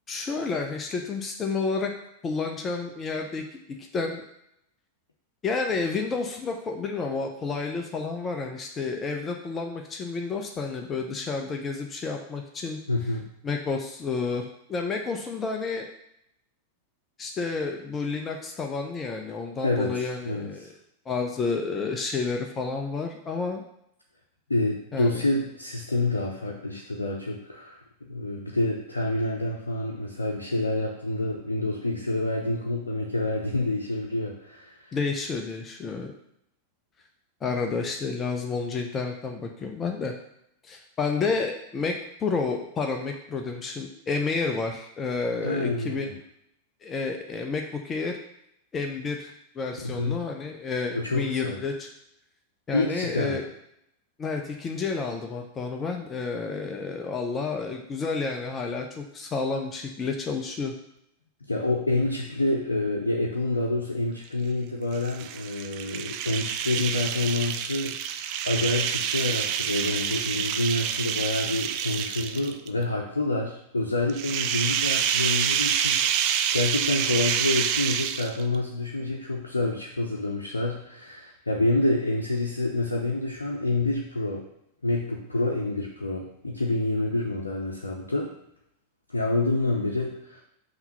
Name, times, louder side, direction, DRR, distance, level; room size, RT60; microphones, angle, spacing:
voice 1, 0.1-1.9 2.2-4.2 5.4-12.8 13.4-15.9 17.2-20.6 21.1-23.6 24.9-25.2 34.9-36.1 37.4-40.1 40.6-46.2 46.8-48.2 48.7-51.9 52.7-53.5 54.2-60.7, left 4 dB, 20° left, 3 dB, 0.7 m, -30 dB
voice 2, 12.9-13.3 19.6-20.7 24.5-35.0 45.4-46.1 49.8-50.2 50.9-51.6 52.7-53.4 61.5-68.0 68.4-84.4 84.8-88.3 89.1-90.4, left 2 dB, 75° left, -2 dB, 0.8 m, -28 dB
sound 1, 64.9-72.7 74.1-78.6, right 9 dB, 45° right, 0.4 m, -27 dB
5.7 x 3.0 x 5.6 m, 0.78 s
figure-of-eight pair, 90°, 0 cm